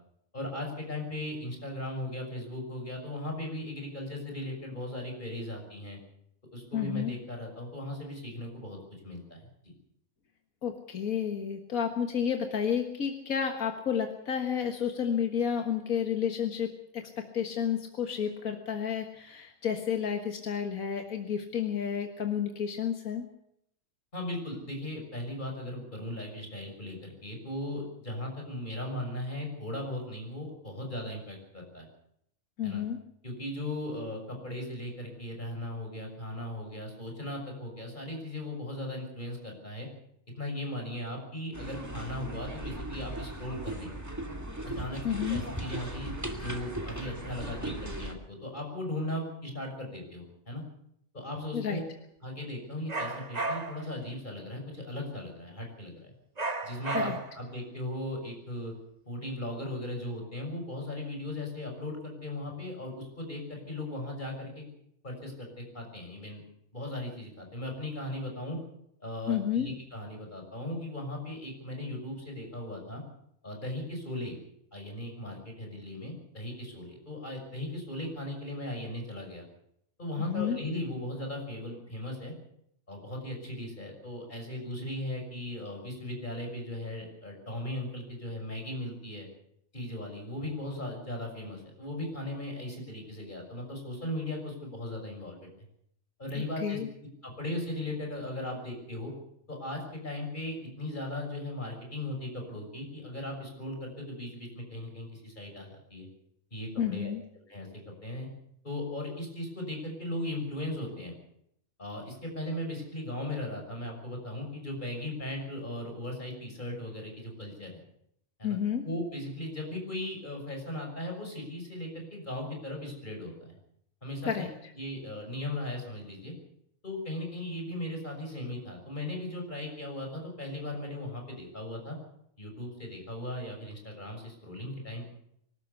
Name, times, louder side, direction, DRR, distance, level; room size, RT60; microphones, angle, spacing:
voice 1, 0.3-6.0 6.5-8.8 9.0-9.5 24.1-31.9 32.6-32.8 33.2-39.9 40.3-44.0 44.6-50.6 51.1-51.8 52.2-56.1 56.6-58.7 59.0-64.7 65.0-66.4 66.7-68.6 69.0-73.0 73.4-74.3 74.7-79.4 80.0-82.3 82.9-89.3 89.7-95.5 96.2-96.8 97.2-99.1 99.5-106.1 106.5-107.1 107.5-107.7 108.0-108.3 108.6-111.1 111.8-117.8 118.4-123.5 124.0-124.5 124.8-126.3 126.8-132.0 132.4-135.1, left 1 dB, 35° left, 1 dB, 6.5 m, -37 dB
voice 2, 6.7-7.1 10.6-23.3 32.6-33.0 45.0-45.4 51.5-51.8 56.9-57.2 69.3-69.7 80.2-80.6 96.4-96.9 106.8-107.2 118.4-118.8 124.2-124.5, left 8 dB, 80° left, 4 dB, 2.0 m, -31 dB
sound 1, 41.5-48.1, right 1 dB, 10° right, 2.2 m, -38 dB
sound 2, 52.9-53.9 56.4-57.5, right 2 dB, 30° right, 1.3 m, -33 dB
24.0 x 13.0 x 8.4 m, 0.76 s
omnidirectional pair, 1.5 m